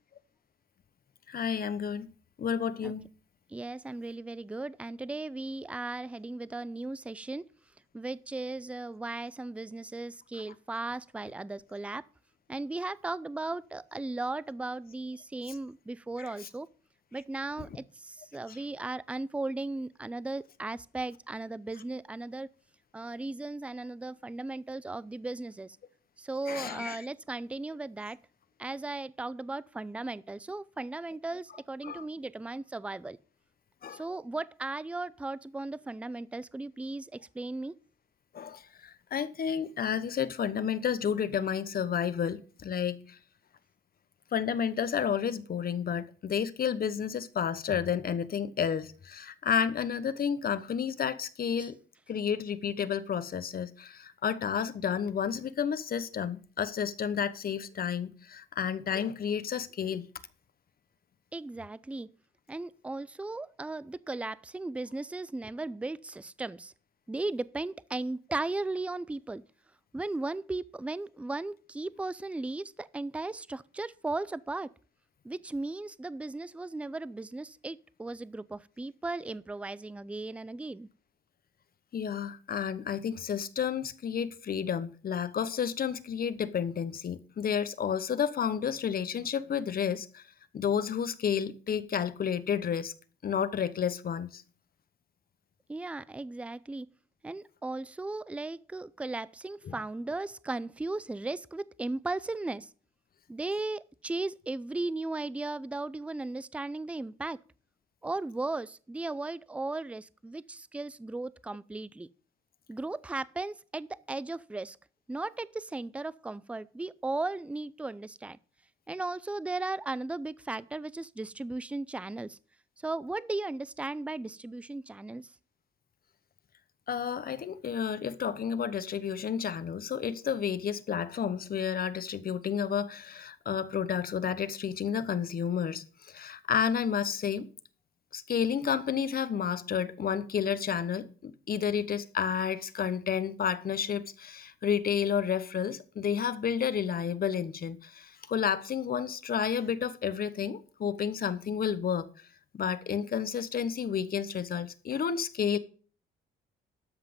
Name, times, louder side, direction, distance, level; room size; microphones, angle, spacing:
voice 1, 1.3-2.1 2.4-3.1 16.2-16.5 18.5-18.6 26.5-27.0 31.8-32.0 33.8-34.0 38.3-43.2 44.3-51.7 52.1-60.0 81.9-90.2 90.5-92.9 93.2-94.4 99.6-99.7 126.9-137.5 138.1-152.1 152.5-155.6, left 7 dB, 50° left, 1.0 m, -31 dB
voice 2, 3.5-7.5 7.9-12.1 12.5-16.7 17.1-22.5 22.9-25.8 26.2-28.2 28.6-33.2 33.9-37.8 51.6-51.7 61.3-62.1 62.5-66.7 67.1-69.4 69.9-74.7 75.2-80.9 95.7-96.9 97.2-102.7 103.3-107.4 108.0-112.1 112.7-114.8 115.1-118.4 118.9-122.4 122.8-125.3, right 2 dB, 5° right, 0.4 m, -36 dB
13.0 x 5.8 x 5.2 m
cardioid pair, 90°, 20 cm